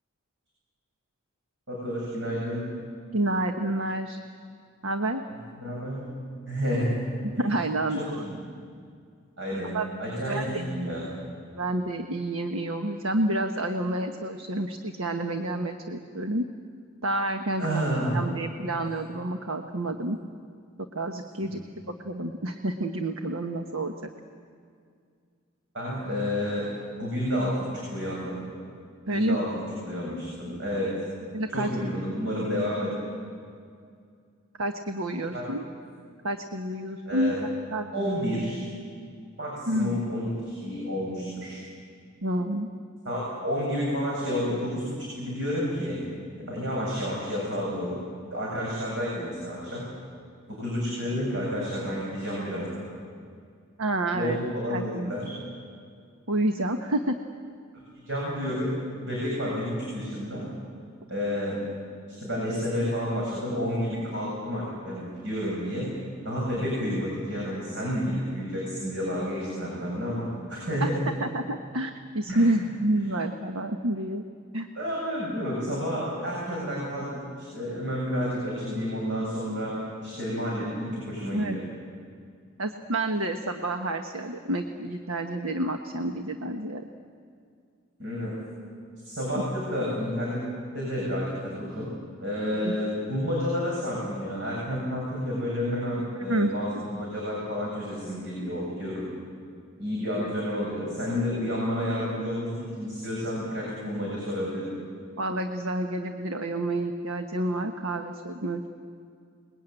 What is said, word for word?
Fatoş, günaydın. Günaydınlar. Ne haber? Ne haber? Aynı anda mı? Aynen. Acayip Ben de iyiyim ya. ben de iyiyim, iyi olacağım. Biraz ayılmaya çalışıyorum işte kendime gelmeye çalışıyorum. Daha erken kalkacağım diye planlıyordum ama kalkamadım. Çok azıcık gecikti bakalım. Gün kalanı nasıl olacak? Ben eee, bugün de altı buçukta uyandım. Dün Öyle de mi? altı buçukta uyanmıştım. Evet. Böyle Çok kaç uyudum. Umarım devam eder. kaç gibi uyuyorsun? Efendim? Kaç gibi uyuyorsun? Kaç Eee saat uyuyorsun? on bir, maksimum Hmm. on iki olmuştur. Hmm. Saat on gibi falan şey oluyor. Uykusuz gibi diyorum ki ya yavaş yavaş yatağa doğru. Arkadaşlardaydım mesela akşam. dokuz buçukta dedim ki arkadaşlar ben gideceğim birazdan. Aa, Ne evet. oldu falan dediler. Uyuyacağım. Uyuyacağım diyorum. Bebek var bir buçuk yaşında. Ee, işte ben esnemeye falan başladım. on gibi kalktım artık hani gidiyorum diye. Daha bebek uyumadık yani. Sen mi gidip uyuyacaksın diye dalga geçtiler benimle ama. İşimiz gücümüz var falan diye. Öyle bilmiyorum. Sabah erkenden kalkıp işte hemen birazcık açılayım. Ondan sonra işlerimi halledeyim. Çok hoşuma Evet. gidiyor. Aslında ben de sabah her şeyi halletmeyi tercih ederim akşam geceden ziyade. Evet. Sabahları da internette de birazcık takıldım. Ee, bulmacalara sardım ya. Erken kalkınca böyle hemen Hı. e, bazı bulmacalar falan çözesim geliyor, okuyorum. İyi bir antrenör oluyor. Sen de uyanmana yardımcı olması için istiyorsan birkaç bulmaca sorabilirim. Vallahi güzel gelebilir. Ayılmaya ihtiyacım var. Kahve sökmüyor.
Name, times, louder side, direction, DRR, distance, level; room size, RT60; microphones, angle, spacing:
voice 1, 1.7-2.7 5.6-6.1 6.5-7.0 8.0-8.4 9.4-9.7 10.0-11.1 17.6-18.2 21.4-21.6 25.7-26.7 27.0-28.4 29.1-31.0 31.5-33.0 35.3-35.5 37.1-37.4 37.9-38.7 39.4-41.6 43.0-46.0 46.4-48.0 48.3-49.9 50.5-52.8 54.1-55.3 58.1-60.4 61.1-61.6 62.1-65.9 66.2-71.0 72.3-72.4 74.7-81.6 88.0-88.3 89.0-90.5 90.7-91.9 92.2-99.0 99.8-104.7, equal, 65° right, -4 dB, 8.0 m, -30 dB
voice 2, 3.1-4.2 4.8-5.2 7.2-8.2 9.7-9.9 10.3-10.6 11.5-16.4 17.0-17.8 18.1-20.2 20.9-21.6 22.0-23.9 29.1-29.4 31.3-31.7 32.3-32.4 34.6-35.6 36.2-37.3 37.7-38.0 39.7-40.0 42.2-42.7 51.0-51.2 53.8-54.4 54.7-55.1 56.3-57.1 66.6-66.7 70.8-70.9 71.2-74.2 74.5-74.7 81.3-81.6 82.6-86.8 89.3-89.4 92.6-92.9 96.2-96.5 100.2-100.3 105.2-108.7, right 1 dB, 85° right, 5 dB, 1.3 m, -29 dB
29.5 x 21.5 x 9.1 m, 2.2 s
head